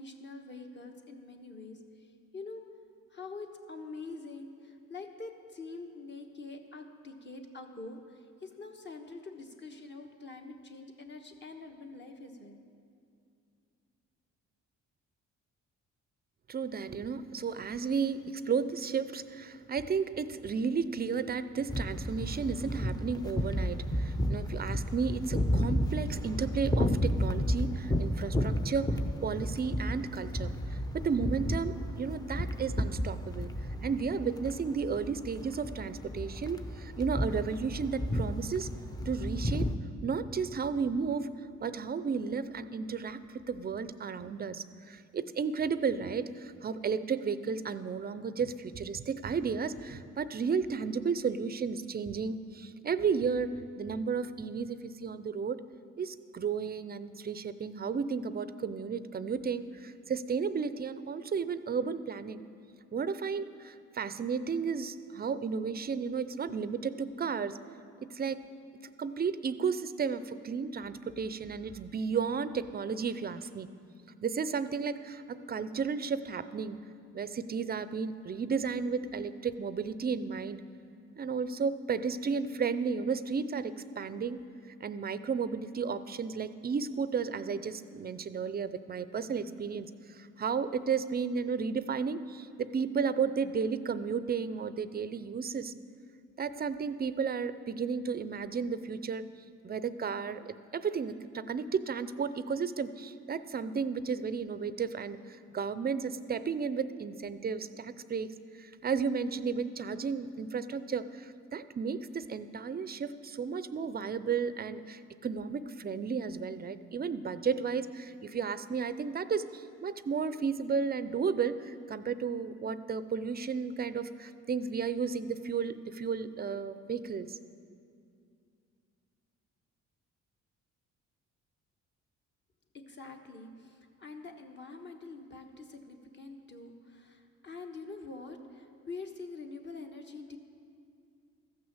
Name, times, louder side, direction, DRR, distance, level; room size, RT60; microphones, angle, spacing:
voice 1, 0.0-1.8 2.3-2.6 3.1-12.6 132.7-140.4, left 3 dB, 35° left, 4 dB, 1.2 m, -45 dB
voice 2, 16.5-33.5 33.8-38.7 39.1-39.7 40.0-41.3 41.6-55.6 56.0-62.4 62.9-67.6 68.0-68.4 69.0-73.7 74.2-76.8 77.1-80.6 81.2-84.4 84.8-95.7 96.4-99.3 99.6-108.3 108.6-127.4, right 5 dB, 30° right, 13 dB, 0.5 m, -33 dB
sound 1, 21.7-39.8, equal, 15° left, 0.7 m, -32 dB
14.5 x 6.1 x 7.3 m, 2.4 s
cardioid pair, 90°, 30 cm